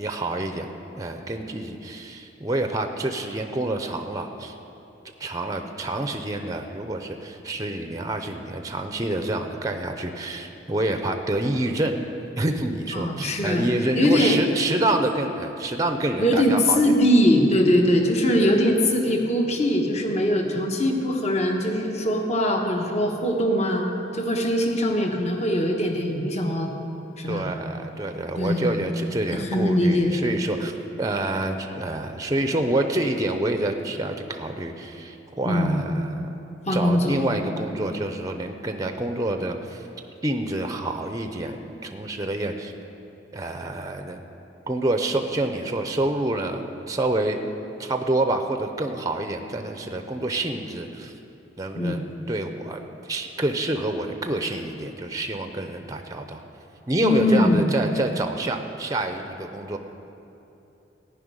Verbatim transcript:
也好一点，嗯，根据我也怕这时间工作长了，长了长时间的，如果是十几年、二十几年长期的这样的干下去，我也怕得抑郁症。你说，哎，抑郁症如果适适当的跟适当的跟人有点自闭，对对对，就是有点自闭孤僻，就是没有长期不和人就是说话或者说互动啊，就和身心上面可能会有一点点影响哦。对对对，我就有这这点顾虑，所以说，呃呃，所以说我这一点我也在下去考虑，换找另外一个工作，就是说能更加工作的性质好一点，同时呢也，呃，工作收像你说收入呢稍微差不多吧，或者更好一点，但是呢工作性质能不能对我更适合我的个性一点，就是希望跟人打交道。你有没有这样的在在找下下一个工作？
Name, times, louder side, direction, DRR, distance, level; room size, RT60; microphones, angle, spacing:
voice 1, 0.0-4.5 5.2-12.0 12.4-16.9 27.3-36.3 36.7-39.8 40.2-42.7 43.3-44.2 44.7-47.4 47.8-51.1 51.6-56.4 56.9-59.8, right 1 dB, 20° right, 6 dB, 0.6 m, -27 dB
voice 2, 12.9-13.7 13.9-14.4 16.2-23.9 24.1-26.7 27.2-27.4 28.4-28.8 29.3-30.1 35.4-35.8 36.7-37.1 51.7-52.0 57.0-57.7, left 1 dB, 35° left, 2 dB, 1.2 m, -21 dB
15.0 x 5.6 x 9.7 m, 3.0 s
head